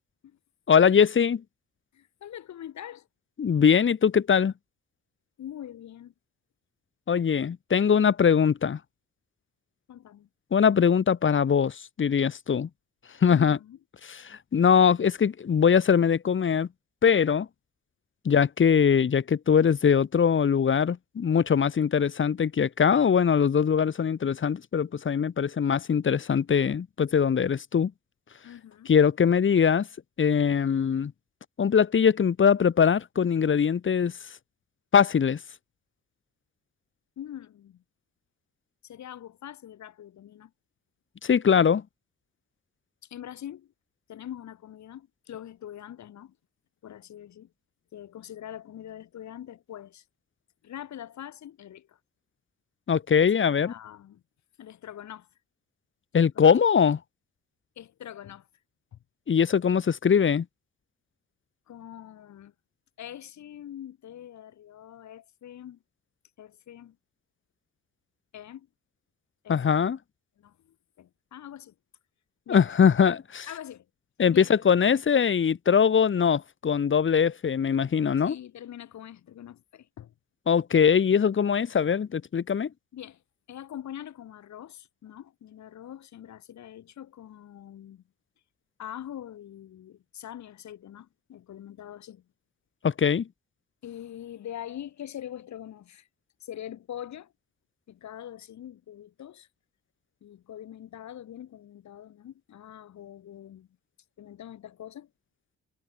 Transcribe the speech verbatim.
Hola Jessy, Hola, ¿cómo estás? bien, ¿y tú qué tal? Muy bien, Oye, tengo una pregunta, contame. una pregunta para vos, dirías tú. Ujú. No, es que voy a hacerme de comer, pero ya que ya que tú eres de otro lugar mucho más interesante que acá, o bueno, los dos lugares son interesantes, pero pues a mí me parece más interesante pues de donde eres tú. Ujú. Quiero que me digas em, un platillo que me pueda preparar con ingredientes fáciles. Mm, Sería algo fácil y rápido también, ¿no? Sí, claro. En Brasil tenemos una comida, los estudiantes, ¿no? Por así decir, que es considerada comida de estudiantes, pues rápida, fácil y rica, Ok, que a ver. sería el estrogonoff. ¿El ¿Conoces? cómo? Estrogonoff, ¿Y eso cómo se escribe? con S, T, R, O, F, F, E, F, Ajá. no, P. Ah, algo así. Ya, algo así. Empieza Bien. con S y Trogonov, con doble F, me imagino, ¿no? Sí, termina con esto, con F. Ok, ¿y eso cómo es? A ver, explícame. Bien, es acompañado con arroz, ¿no? Y el arroz en Brasil es hecho con ajo y sal y aceite, ¿no? Es condimentado así. Ok, Y de ahí, ¿qué sería vuestro estrogonofe? Sería el pollo picado así en cubitos y condimentado, bien condimentado, ¿no? Ajo, pimentón, estas cosas.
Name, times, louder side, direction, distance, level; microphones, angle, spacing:
voice 1, 0.7-1.4 3.4-4.5 7.1-8.8 10.5-12.7 13.2-13.6 14.1-16.7 17.0-17.5 18.2-27.9 28.9-29.9 30.2-31.1 31.6-34.1 34.9-35.4 41.2-41.8 52.9-53.7 56.1-57.0 59.3-60.4 69.5-70.0 72.5-73.5 74.2-78.4 80.5-82.7 92.8-93.3, left 7 dB, 40° left, 1.7 m, -22 dB
voice 2, 1.9-3.1 5.4-6.1 9.9-10.3 13.3-13.8 28.4-28.9 37.2-37.8 38.8-40.5 43.0-43.7 44.1-46.4 46.8-47.5 47.9-50.0 50.6-52.0 53.2-54.2 54.6-55.3 56.4-56.5 57.8-58.5 58.9-59.0 61.7-62.5 63.0-65.8 66.4-67.0 68.3-68.7 69.4-69.9 70.4-71.7 72.5-72.6 73.5-73.9 74.3-74.5 78.2-80.1 82.9-83.2 83.5-88.0 88.8-92.2 93.8-96.1 96.4-97.3 97.9-99.5 100.2-103.7 104.2-105.1, left 11 dB, 65° left, 4.1 m, -43 dB
cardioid pair, 90°, 30 cm